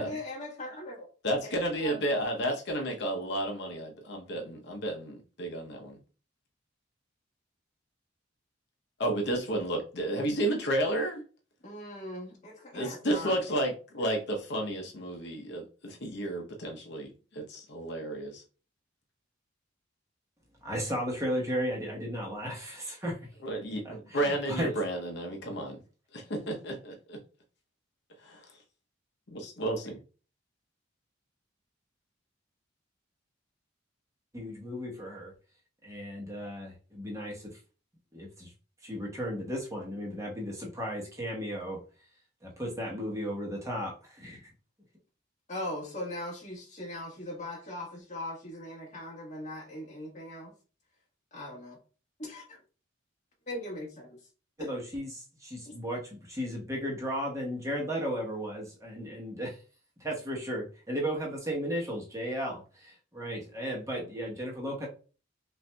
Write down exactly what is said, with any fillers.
That's gonna be a bit, uh, that's gonna make a lot of money, I, I'm betting, I'm betting big on that one. Oh, but this one looked, have you seen the trailer? Mm, it's, this this looks like like the funniest movie of the year, potentially. It's hilarious. I saw the trailer, Jerry. I did, I did not laugh. Sorry. But you, Brandon, you're Brandon. I mean, come on. we'll, we'll see. Huge movie for her, and uh, it'd be nice if if she returned to this one. I mean, that'd be the surprise cameo that puts that movie over the top. Oh, so now she's she now she's a box office job. She's an Anaconda, but not in anything else. I don't know. Make it make sense. So she's she's watch she's a bigger draw than Jared Leto ever was, and and that's for sure. And they both have the same initials, J L, right? Uh, but yeah, Jennifer Lopez.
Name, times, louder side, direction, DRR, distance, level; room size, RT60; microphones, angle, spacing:
voice 1, 0.0-1.1 1.4-1.5 1.8-1.9 11.6-13.3 45.5-50.5 51.3-51.8 52.2-52.4 53.5-54.2 54.6-54.7 55.7-55.8, left 1 dB, 40° left, -2 dB, 1.4 m, -39 dB
voice 2, 1.2-6.0 9.0-11.2 12.7-18.4 23.4-25.8 26.1-27.2 28.2-28.5 29.3-30.0, right 1 dB, 60° left, 1 dB, 0.7 m, -32 dB
voice 3, 20.6-23.2 23.8-24.7 34.3-35.3 35.8-37.5 38.1-38.5 38.8-41.8 42.4-44.5 54.6-59.6 60.0-64.9, equal, 15° right, -2 dB, 1.0 m, -35 dB
5.6 x 2.5 x 2.2 m, 0.36 s
head